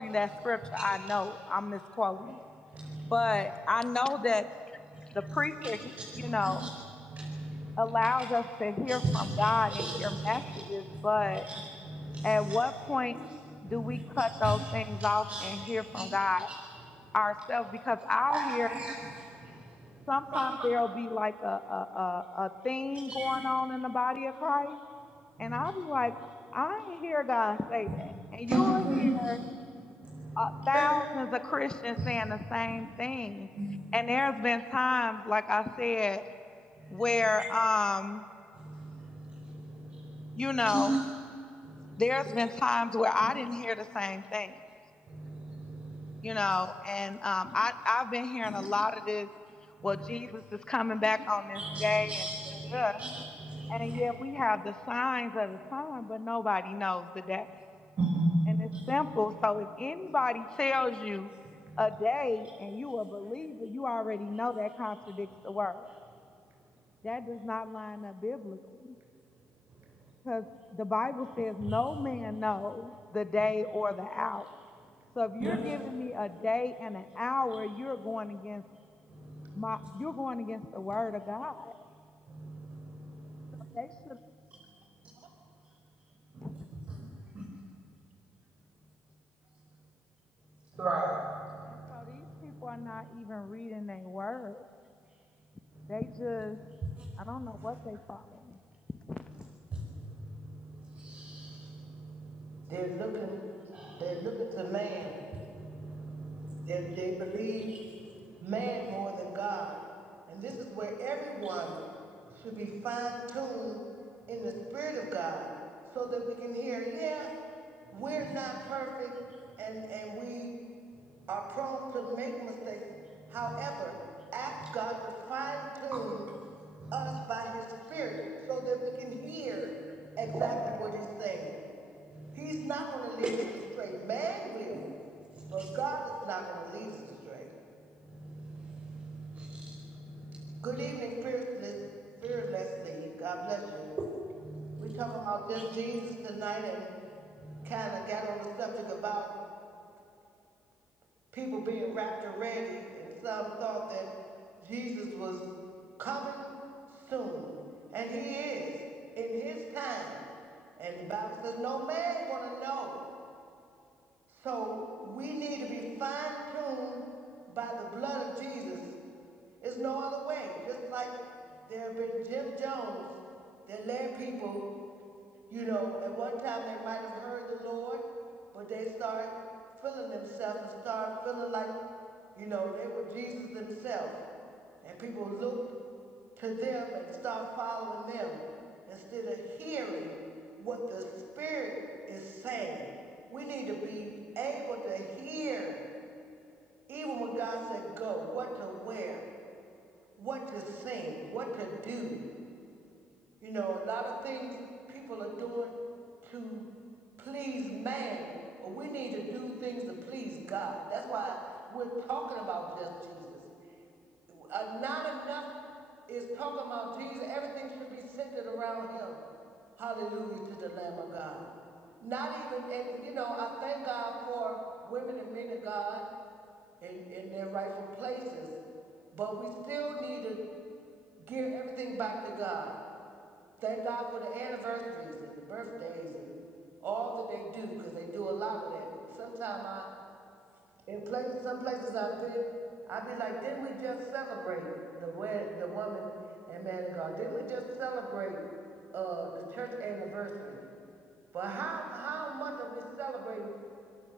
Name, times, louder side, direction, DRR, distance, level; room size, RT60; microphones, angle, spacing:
voice 1, 0.0-2.4 3.0-4.5 5.1-5.8 6.2-6.6 7.8-11.5 12.2-13.2 13.6-16.5 17.1-18.7 20.1-24.8 25.4-26.1 26.5-29.4 30.4-33.5 33.9-36.2 36.9-38.3 40.4-40.9 42.0-44.6 46.2-49.3 49.8-52.2 52.7-53.0 53.7-57.5 58.5-61.3 61.8-65.8 67.0-68.9 70.2-70.4 70.7-74.6 75.2-78.6 79.5-81.8 83.7-84.2 91.7-94.6 95.9-96.6 97.2-98.6 99.1-99.2, left 3 dB, 20° left, 11 dB, 1.3 m, -32 dB
voice 2, 2.7-3.1 5.2-5.3 6.1-6.7 7.1-7.8 8.9-10.6 10.9-11.0 11.2-12.6 13.6-14.0 14.4-14.5 15.3-15.5 15.9-16.0 16.5-16.6 18.3-20.0 20.3-20.4 23.1-23.3 25.4-25.7 28.5-29.3 30.0-30.4 30.7-30.9 32.0-32.1 33.5-33.9 36.8-37.0 38.5-41.0 41.6-42.0 45.1-46.4 49.8-49.9 51.5-54.0 58.0-58.9 61.7-61.8 71.7-71.8 75.4-75.6 79.1-79.7 82.3-83.6 86.3-86.4 86.9-87.0 90.7-93.0 95.7-95.8 96.8-97.0 97.5-97.7 99.7-99.9 100.3-102.7 103.7-104.0 105.5-106.7 126.8-127.0 130.4-130.5 132.1-132.4 135.3-135.5 138.1-140.7 144.4-145.0 147.4-147.7, right 1 dB, 45° right, -1 dB, 5.7 m, -36 dB
voice 3, 102.7-103.4 103.9-105.2 106.7-107.7 108.4-109.8 110.3-111.8 112.3-113.8 114.3-115.5 115.9-117.3 117.9-119.1 119.6-120.5 121.3-122.8 123.3-124.0 124.3-126.2 126.9-129.7 130.2-131.5 132.3-133.3 133.8-134.9 135.5-137.5 140.6-141.8 142.2-143.9 144.8-146.9 147.6-149.3 151.3-154.1 154.6-155.5 156.0-156.5 156.9-157.6 157.9-158.8 159.2-160.2 160.8-163.0 164.3-167.0 167.5-168.9 169.6-171.1 171.7-173.1 173.7-174.6 175.5-178.0 178.5-179.3 179.8-181.7 182.4-184.2 184.8-185.6 186.4-188.4 188.9-190.1 190.6-191.8 192.1-192.9 193.3-195.8 196.9-199.2 200.2-202.2 203.4-204.6 204.9-205.7 206.2-206.7 207.2-208.3 208.6-213.4 214.3-215.5 216.1-219.2 219.8-221.4 222.0-226.1 226.8-228.5 229.1-230.4 231.3-232.8 233.6-236.3 236.8-239.9 240.9-242.5 242.9-244.7 244.9-246.1 246.5-248.4 248.9-250.6 251.3-253.5, right 3 dB, 65° right, 4 dB, 6.4 m, -37 dB
29.5 x 24.0 x 7.9 m, 2.6 s
cardioid pair, 120°, 4 cm